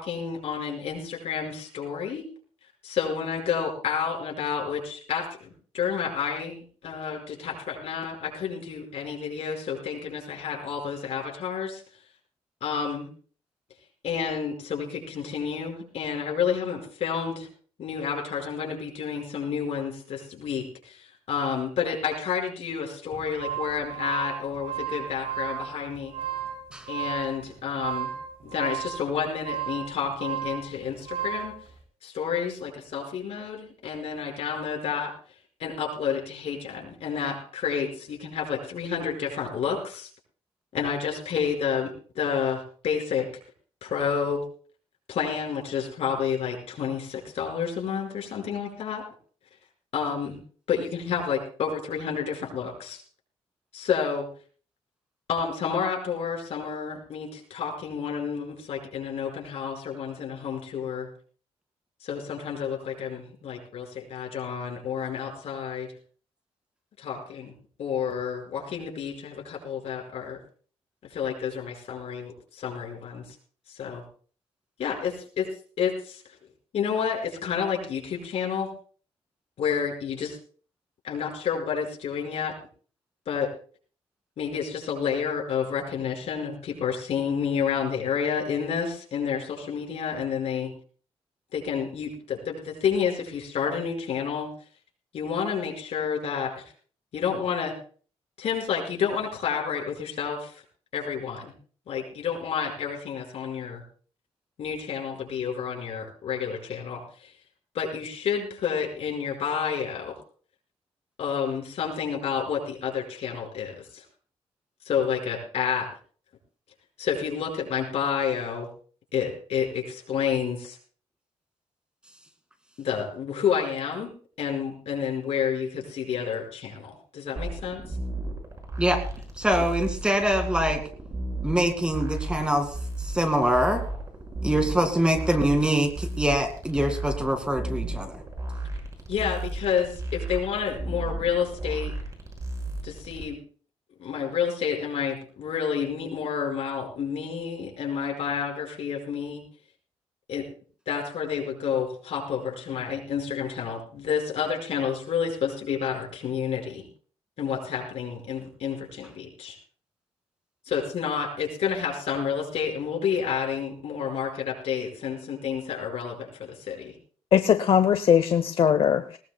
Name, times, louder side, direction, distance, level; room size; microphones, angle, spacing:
voice 1, 0.0-2.3 2.8-11.8 12.6-13.1 14.0-17.5 17.8-26.1 26.9-28.2 28.4-31.5 32.0-35.1 35.6-40.1 40.7-43.3 43.8-44.4 45.1-49.0 49.9-50.4 50.7-53.0 53.7-54.3 55.3-61.1 62.0-65.9 67.0-67.5 67.8-70.4 71.1-73.3 73.7-74.0 74.8-75.5 75.8-76.2 76.7-78.7 79.6-80.4 81.0-82.5 83.3-83.5 84.4-90.7 91.5-94.5 95.1-96.6 97.1-97.7 98.4-100.5 100.9-101.5 101.9-103.8 104.6-107.3 107.7-110.1 111.2-114.0 114.8-115.9 117.0-118.7 119.1-120.8 122.8-124.1 124.4-128.0 139.1-141.9 142.8-143.4 144.0-149.4 150.3-150.4 150.9-156.8 157.4-159.6 160.7-167.0, left 7 dB, 75° left, 5.5 m, -30 dB
sound 1, 23.1-31.6, right 9 dB, 70° right, 6.3 m, -34 dB
sound 2, 127.4-143.2, right 1 dB, 30° right, 5.7 m, -34 dB
voice 2, 129.4-130.8 131.4-132.7 133.0-133.8 134.4-138.1, equal, 10° right, 2.3 m, -24 dB
voice 3, 167.3-169.2, left 8 dB, 60° left, 0.7 m, -20 dB
20.0 x 19.5 x 2.3 m
cardioid pair, 115°, 11 cm